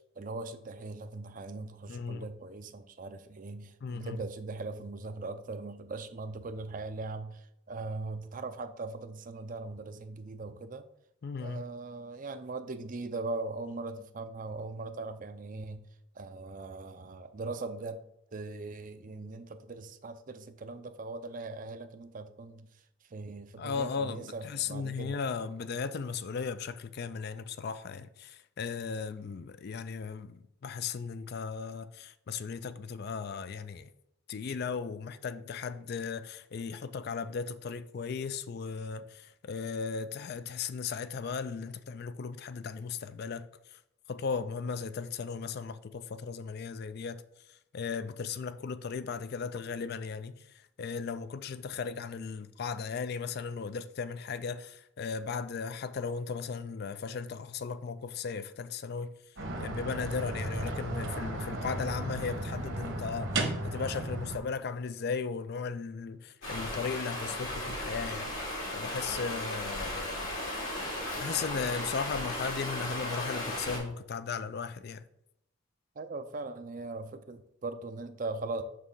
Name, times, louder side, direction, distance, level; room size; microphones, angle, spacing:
voice 1, 0.2-10.9 11.4-15.8 16.1-18.0 18.3-22.7 23.1-25.2 76.0-78.6, right 3 dB, 40° right, 0.5 m, -40 dB
voice 2, 1.9-2.3 3.8-4.2 11.2-11.7 23.6-33.9 34.3-43.8 44.1-47.2 47.7-50.3 50.8-59.2 59.6-70.3 71.2-75.0, left 5 dB, 50° left, 0.4 m, -36 dB
sound 1, 59.4-64.4, right 2 dB, 65° right, 1.2 m, -35 dB
Stream, 66.4-73.8, left 1 dB, 85° left, 2.8 m, -36 dB
6.5 x 6.0 x 3.7 m
head